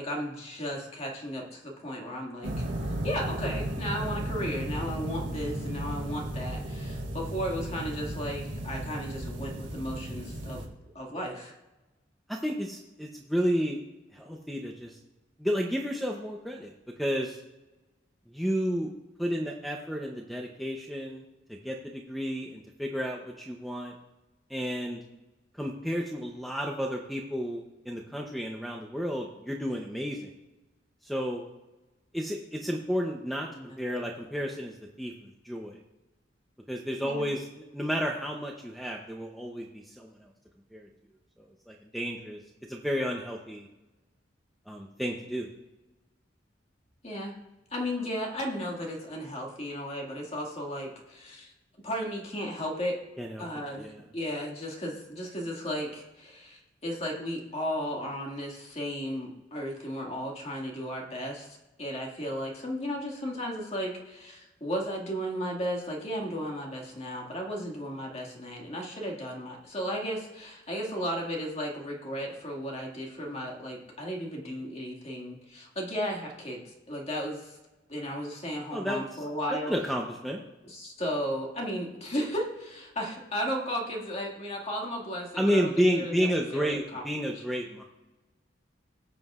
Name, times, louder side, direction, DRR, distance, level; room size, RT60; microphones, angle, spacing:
voice 1, 0.0-10.6 10.9-11.5 33.5-33.6 37.0-37.3 47.0-47.4 47.7-51.5 51.8-53.0 53.4-77.6 77.9-79.7 80.6-87.4, equal, 30° left, -1 dB, 2.0 m, -35 dB
sound 1, 2.4-10.7, right 1 dB, 70° right, 1.5 m, -35 dB
voice 2, 12.3-13.8 14.1-15.0 15.4-16.7 17.0-17.4 18.3-18.9 19.2-21.2 21.5-23.9 24.5-25.0 25.6-30.3 31.0-31.4 32.1-33.5 33.8-35.1 35.4-35.8 36.7-40.3 40.7-40.9 41.4-42.4 42.7-43.7 44.7-45.5 53.2-53.5 53.8-54.0 78.7-79.0 79.7-80.4 85.3-87.8, equal, ahead, 0 dB, 0.7 m, -31 dB
19.5 x 7.6 x 2.4 m, 1.1 s
head